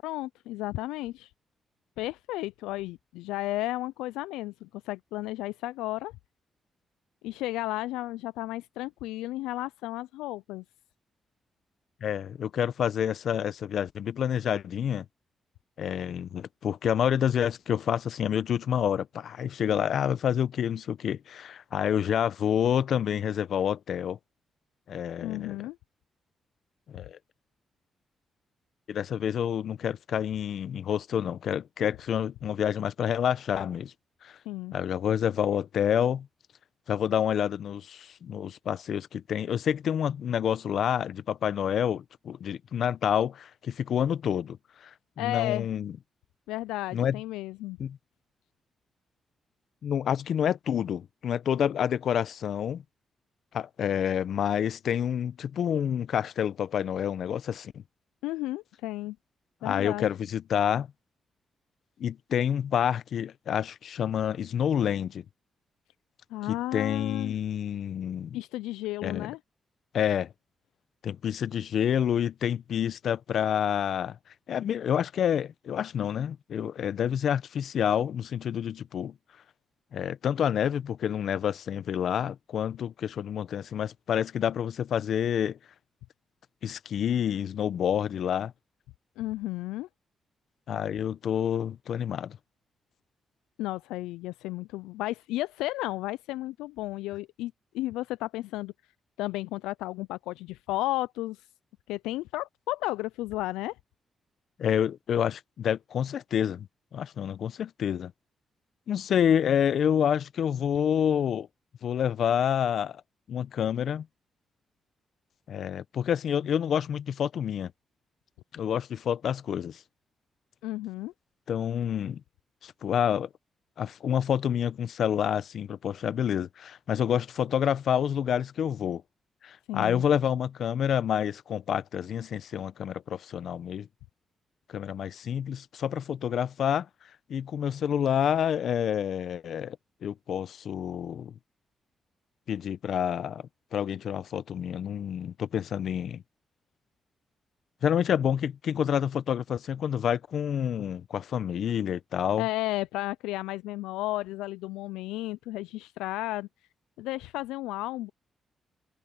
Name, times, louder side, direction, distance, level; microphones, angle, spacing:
voice 1, 0.0-1.3 2.0-6.1 7.2-10.6 25.2-25.8 34.5-34.7 45.2-45.7 46.5-47.8 58.2-59.2 59.6-60.1 66.3-67.4 68.3-69.4 89.2-89.9 93.6-98.7 99.2-101.5 101.9-103.8 120.6-121.1 129.7-130.0 152.4-156.5 157.0-158.1, left 17 dB, 90° left, 0.3 m, -33 dB
voice 2, 12.0-15.0 15.8-24.2 24.9-25.6 26.9-27.2 28.9-33.9 34.2-34.3 34.7-36.3 36.9-44.6 44.8-44.9 45.2-45.9 46.9-47.2 47.8-48.0 49.8-52.8 53.5-57.7 59.6-60.9 62.0-65.2 66.5-68.4 69.0-69.3 69.9-70.3 71.0-74.2 74.5-79.1 79.9-85.6 86.6-88.5 90.7-92.4 104.6-106.7 106.9-108.1 108.9-111.5 111.8-113.0 113.3-114.1 115.5-117.7 118.5-119.8 121.5-122.2 122.6-123.3 123.8-129.0 129.4-133.9 134.7-136.9 137.3-139.8 140.0-141.3 142.5-143.4 143.7-146.2 147.8-152.5, left 9 dB, 70° left, 0.8 m, -28 dB
supercardioid pair, 50°, 0 cm